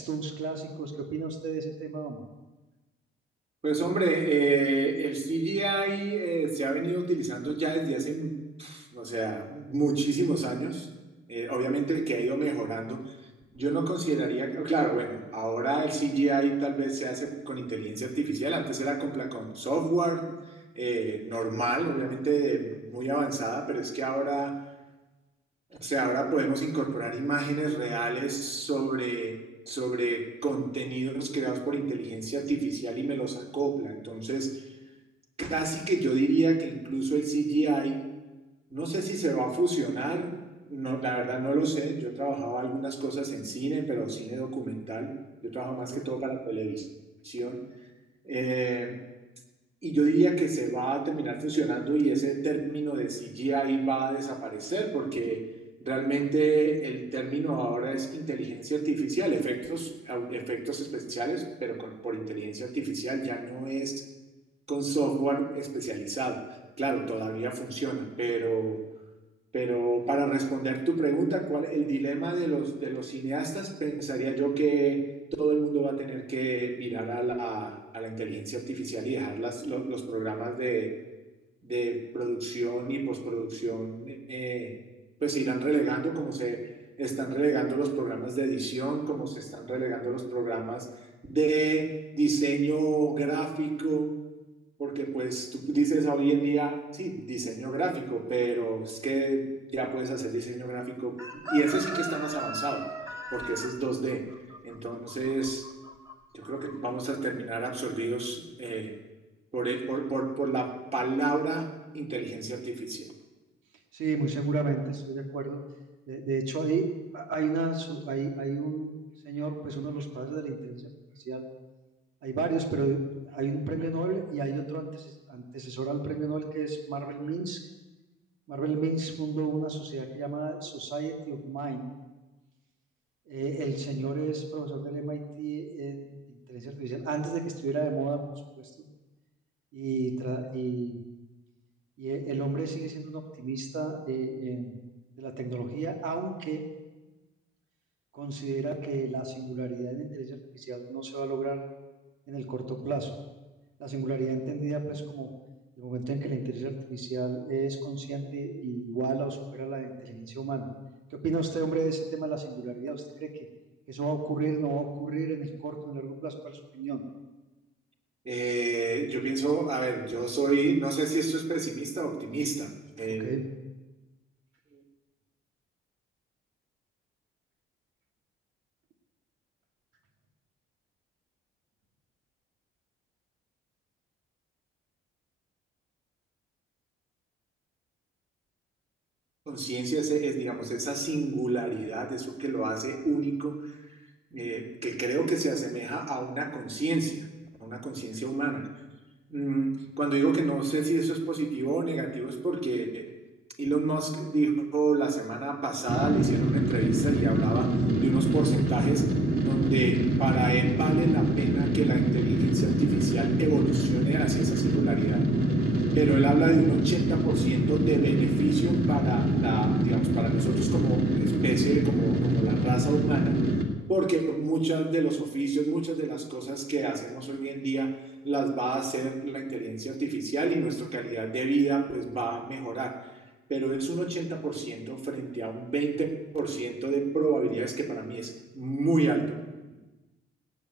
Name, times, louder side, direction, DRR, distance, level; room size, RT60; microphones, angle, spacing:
voice 1, 0.0-2.2 45.9-46.0 113.9-115.6 116.1-116.9 117.1-119.0 119.3-120.9 121.2-121.4 122.2-123.0 123.3-127.6 128.5-131.9 133.3-138.2 138.6-138.9 139.7-141.0 142.0-144.7 145.2-146.6 148.1-151.6 152.3-153.1 153.8-155.3 155.8-160.7 161.1-163.3 163.9-167.0 173.2-173.4, right 4 dB, 80° right, 3 dB, 2.0 m, -32 dB
voice 2, 3.6-8.3 8.6-10.9 11.3-13.0 13.5-20.2 20.8-24.5 25.8-29.4 29.7-34.6 35.4-38.0 38.7-40.3 40.7-45.1 45.4-46.9 47.2-47.6 48.3-49.0 49.8-55.4 55.8-64.0 64.7-66.4 66.8-68.8 69.5-75.0 75.4-80.9 81.6-84.7 85.2-86.6 87.0-90.9 91.2-94.1 94.8-102.8 103.3-104.3 104.6-105.6 106.3-108.9 109.5-111.7 111.9-113.1 168.3-172.7 173.0-173.3 189.5-193.8 194.3-197.2 197.6-198.7 199.3-203.1 203.6-207.7 208.0-209.1 209.4-215.3 215.9-223.4 223.9-227.9 228.2-233.2 233.5-239.4, right 3 dB, 30° right, 1 dB, 3.5 m, -29 dB
Chicken rooster, 101.2-106.1 106.4-106.8, right 2 dB, 15° right, 2.6 m, -38 dB
sound 1, 205.9-223.6, right 1 dB, 50° right, 2.8 m, -25 dB
17.5 x 8.4 x 9.5 m, 1.1 s
cardioid pair, 90°, 20 cm